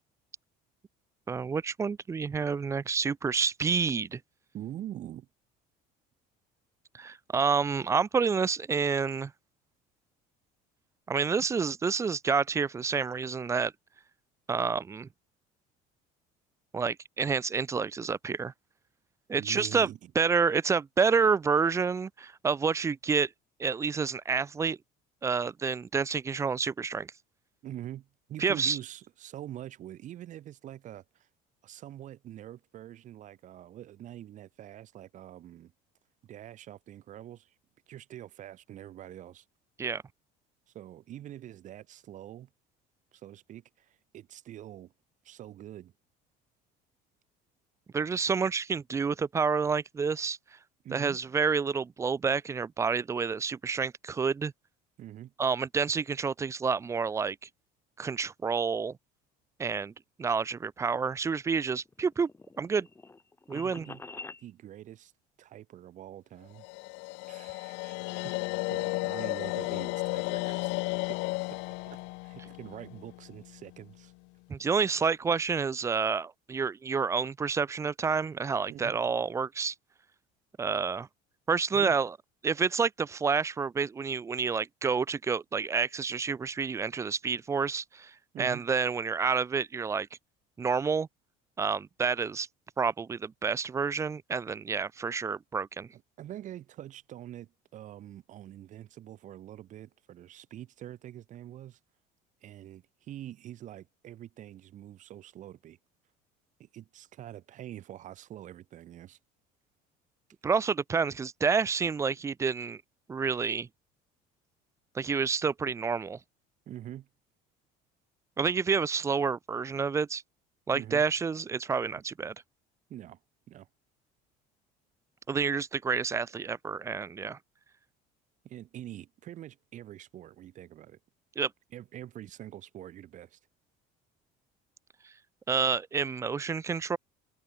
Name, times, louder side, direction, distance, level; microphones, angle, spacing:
voice 1, 1.3-4.2 6.9-9.3 11.1-13.7 14.5-15.1 16.7-18.5 19.3-19.9 20.2-23.3 23.6-24.8 25.2-27.1 28.4-28.8 39.8-40.0 47.9-50.6 50.9-54.5 55.4-57.4 58.0-59.0 59.6-59.9 60.2-62.3 62.6-62.9 63.5-63.9 74.5-79.7 80.6-81.1 81.5-82.1 82.4-90.1 90.6-91.1 91.6-92.5 92.8-95.9 110.4-112.8 113.1-113.7 114.9-116.2 118.4-120.2 120.7-122.3 125.3-127.4 131.4-131.5 135.0-135.1 135.5-137.0, right 5 dB, 15° right, 0.4 m, -29 dB
voice 2, 4.5-5.3 19.4-20.1 27.6-31.3 31.6-35.7 36.2-37.5 37.9-39.4 40.7-42.5 43.1-44.9 45.2-45.9 50.8-51.2 55.0-55.3 63.5-64.0 64.4-65.1 65.4-66.6 67.3-68.4 68.7-71.3 71.9-74.1 78.7-79.0 81.7-82.0 88.3-88.6 95.9-101.8 102.4-105.8 106.6-109.2 116.7-117.1 120.7-121.0 122.9-123.2 123.5-123.7 128.4-131.0 131.7-133.4, right 12 dB, 40° right, 1.1 m, -45 dB
sound 1, 61.6-64.4, left 3 dB, 10° left, 1.5 m, -47 dB
sound 2, 66.6-73.7, left 26 dB, 75° left, 1.1 m, -34 dB
cardioid pair, 145°, 19 cm